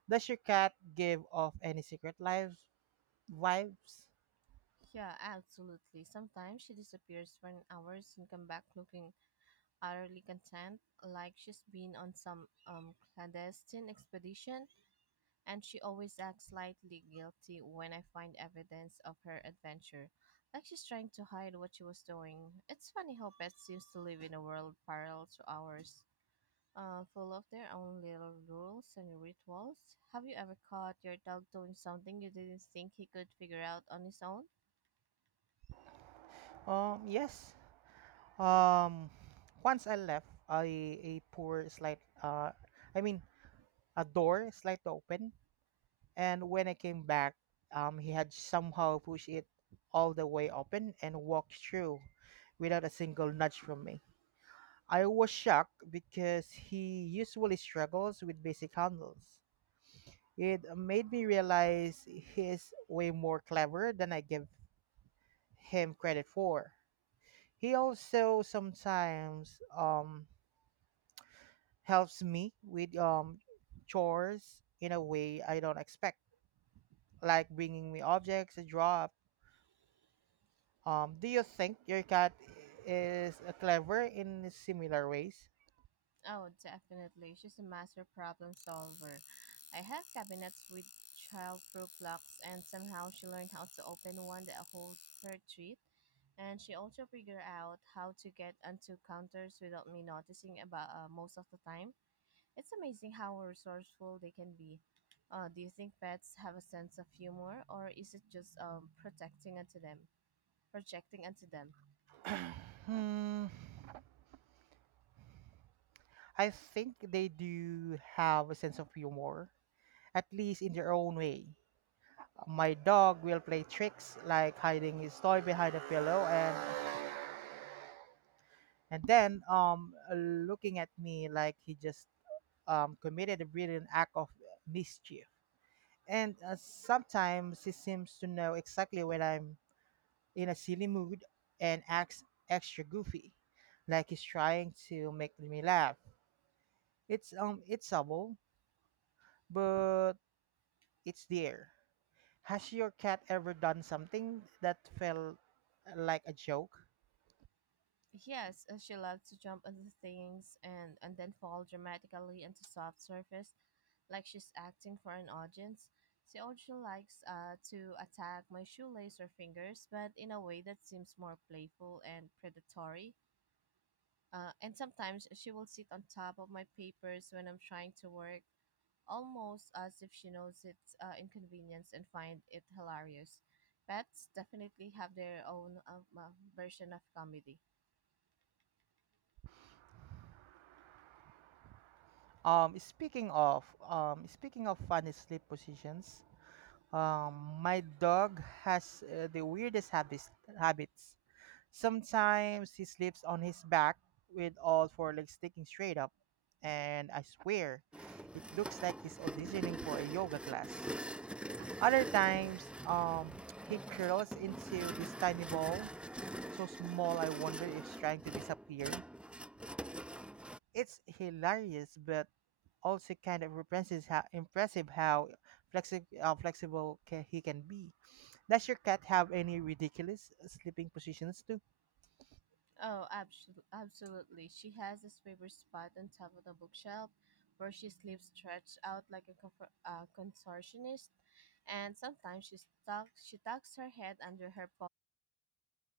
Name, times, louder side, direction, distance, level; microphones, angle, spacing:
voice 1, 0.1-2.6 3.3-4.1 35.7-39.3 39.6-40.2 40.5-43.2 44.0-45.3 46.2-47.3 47.7-49.4 49.9-54.0 54.5-59.4 59.8-64.5 65.6-66.7 67.3-70.2 71.3-71.5 71.9-73.4 73.9-76.1 77.2-79.1 80.9-85.5 112.1-114.0 116.1-119.5 119.9-121.5 122.2-128.1 128.5-128.6 128.9-132.4 132.7-135.3 136.1-139.6 140.4-141.2 141.6-142.2 142.5-143.2 143.6-145.9 147.1-148.4 149.5-150.2 151.2-151.7 152.4-155.4 155.9-156.8 189.5-189.8 190.0-191.4 192.4-203.9 204.3-206.1 206.6-208.2 208.5-210.9 211.8-213.3 213.7-215.9 216.5-219.0 220.7-222.3 222.8-231.6, right 15 dB, 70° right, 0.6 m, -36 dB
voice 2, 4.8-9.1 9.5-14.8 15.5-26.0 26.7-29.8 30.1-34.5 86.2-90.9 91.1-95.0 95.2-95.8 96.4-101.9 102.3-104.8 105.3-110.1 110.7-112.2 158.1-163.5 164.1-165.9 166.3-173.1 174.3-178.4 179.1-183.4 183.9-187.6 203.5-203.7 204.4-204.6 211.6-211.7 232.8-244.9, right 8 dB, 50° right, 1.5 m, -49 dB
sound 1, 88.5-95.3, left 4 dB, 30° left, 1.7 m, -56 dB
sound 2, 207.9-220.6, right 1 dB, 5° right, 0.3 m, -45 dB
cardioid pair, 90°, 49 cm